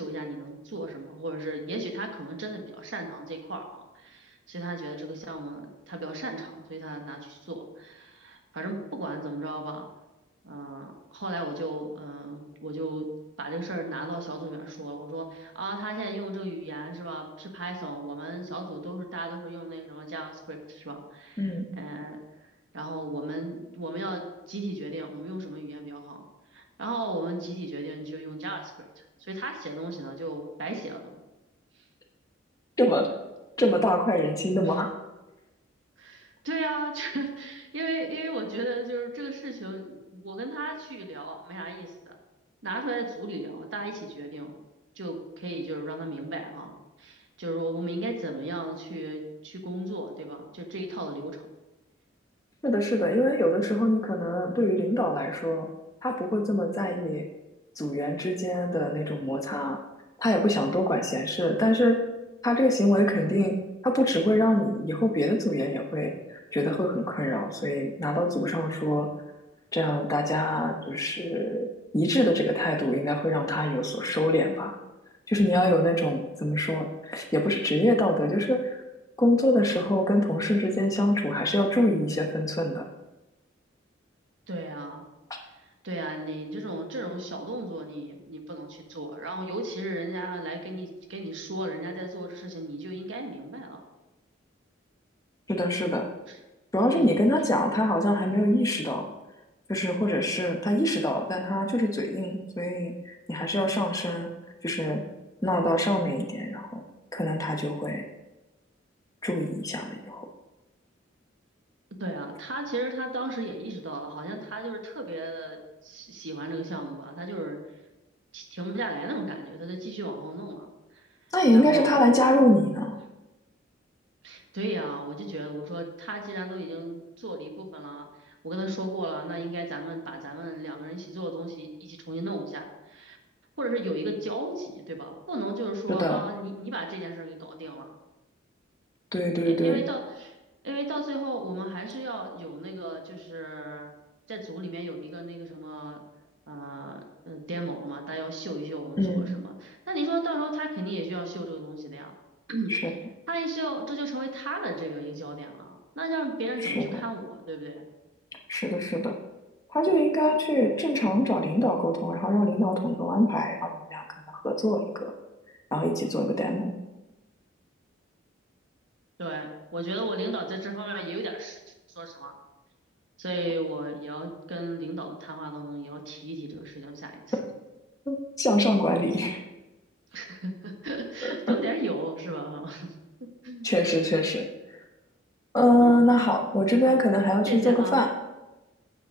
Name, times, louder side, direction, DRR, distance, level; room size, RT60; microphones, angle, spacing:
voice 1, 0.0-9.9 10.4-13.0 13.4-21.4 21.8-22.2 22.7-26.2 26.5-31.0 34.6-34.7 36.0-42.2 42.6-44.6 45.0-51.4 84.5-85.1 85.4-85.5 85.8-93.8 96.3-96.4 96.9-97.2 112.0-117.6 118.3-121.1 121.5-122.2 124.2-133.2 133.6-137.9 139.4-140.3 140.6-143.9 144.3-146.0 146.5-152.1 152.5-152.7 153.3-157.8 169.2-172.3 173.2-177.2 180.1-182.9 183.4-183.7 185.8-186.1 187.5-188.0, right 2 dB, 80° right, 3 dB, 1.5 m, -35 dB
voice 2, 32.8-33.1 33.6-34.9 52.6-55.7 56.0-57.2 57.8-59.8 60.2-62.0 62.4-63.6 63.8-69.1 69.7-71.7 71.9-74.7 75.3-78.8 79.2-82.8 95.5-96.1 96.7-99.0 99.7-104.3 104.6-105.0 105.4-106.8 107.1-108.0 109.2-110.3 121.3-123.0 135.9-136.2 139.1-139.8 149.0-149.3 152.7-152.9 156.6-156.8 158.5-159.2 159.7-164.0 164.4-165.1 165.7-166.8 178.1-179.4 181.2-181.6 183.6-184.4 185.5-188.1, left 1 dB, 20° left, 3 dB, 1.1 m, -24 dB
9.0 x 7.7 x 5.1 m, 1.0 s
head